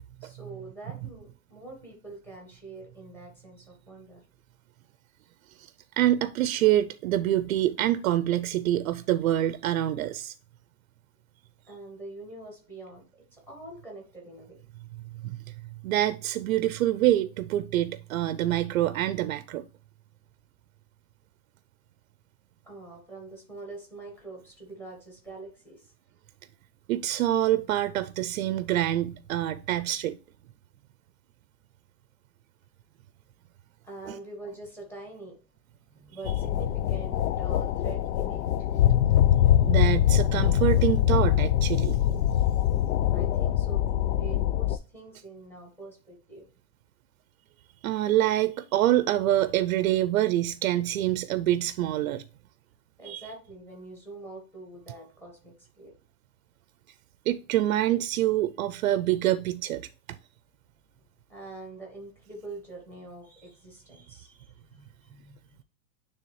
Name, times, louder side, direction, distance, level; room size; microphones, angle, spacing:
voice 1, 0.2-4.2 11.7-13.0 13.3-14.6 22.6-25.9 33.8-35.4 35.7-38.7 43.1-46.5 53.0-55.9 61.3-65.6, right 2 dB, 5° left, 1.2 m, -44 dB
voice 2, 6.0-10.3 15.2-15.4 15.8-19.7 26.9-30.2 34.1-34.2 39.6-42.0 47.8-52.2 53.1-53.2 57.3-59.9, right 13 dB, 75° right, 0.5 m, -26 dB
sound 1, 36.2-44.8, left 11 dB, 85° left, 0.5 m, -23 dB
9.4 x 3.4 x 3.2 m
supercardioid pair, 175°, 42 cm